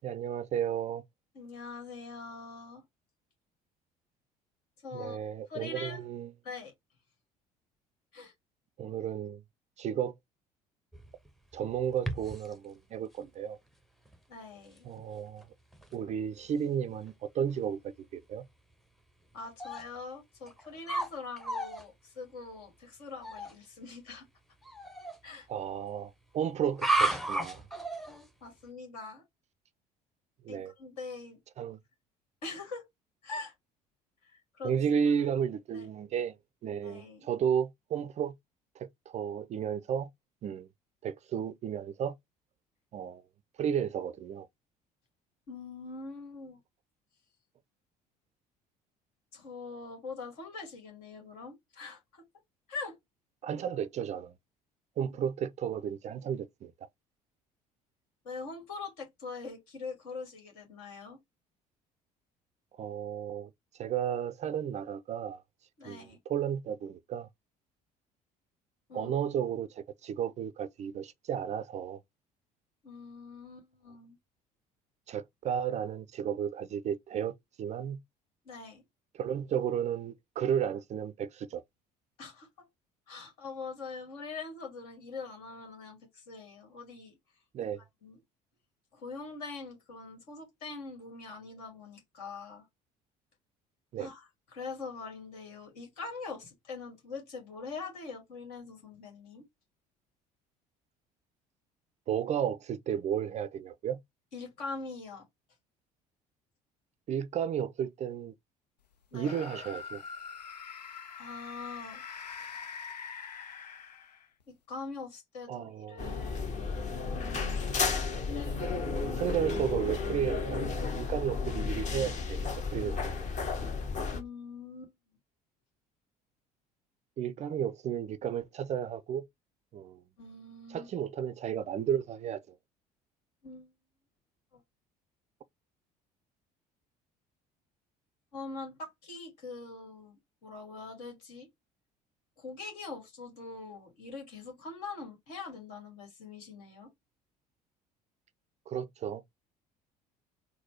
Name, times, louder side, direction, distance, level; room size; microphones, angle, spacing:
voice 1, 0.0-1.0 4.9-6.3 8.8-9.4 9.8-10.1 11.5-13.6 14.9-15.4 15.9-17.8 18.1-18.4 25.5-27.6 30.4-30.7 31.6-31.8 34.6-36.4 36.6-38.3 38.8-40.1 40.4-40.7 41.0-42.1 42.9-43.2 43.6-44.5 53.4-54.3 55.0-56.7 62.8-63.5 63.8-65.4 65.8-67.3 68.9-72.0 75.1-78.0 79.1-81.6 87.5-87.8 93.9-94.1 102.1-104.0 107.1-108.3 109.1-110.0 115.5-116.0 119.1-123.0 127.2-129.2 129.7-130.0 130.7-132.6 148.7-149.2, right 8 dB, 35° right, 0.4 m, -33 dB
voice 2, 1.3-2.8 4.8-5.2 5.5-6.1 6.4-6.7 8.1-8.3 14.3-14.9 19.3-24.3 25.2-25.5 28.4-29.2 30.5-31.4 32.4-32.9 33.2-33.5 34.2-34.7 35.7-35.9 36.8-37.3 45.5-46.6 49.3-52.2 52.7-53.0 58.2-61.2 65.8-66.2 68.9-69.1 72.8-74.2 78.5-78.8 82.2-82.5 83.1-87.2 88.0-88.2 88.9-92.7 94.0-94.2 94.5-99.5 104.3-105.2 109.1-109.3 111.2-112.0 114.5-116.5 117.1-118.0 124.1-124.9 130.2-130.9 133.4-133.7 134.5-134.6 138.3-141.5 142.4-146.9, left 4 dB, 65° left, 1.9 m, -43 dB
Bulldog Howl, 10.9-12.5 13.2-13.3 14.1-14.2 14.8-15.0 15.4-15.5 15.7-16.0 16.5-16.6 19.6-19.8 20.5-21.1 21.4-21.8 23.2-23.5 24.6-25.2 26.7-28.3, right 2 dB, ahead, 0.7 m, -33 dB
sound 1, 109.2-114.4, left 6 dB, 85° left, 0.4 m, -44 dB
sound 2, 116.0-124.2, left 4 dB, 35° left, 1.2 m, -33 dB
4.1 x 2.3 x 4.2 m
figure-of-eight pair, 55°, 21 cm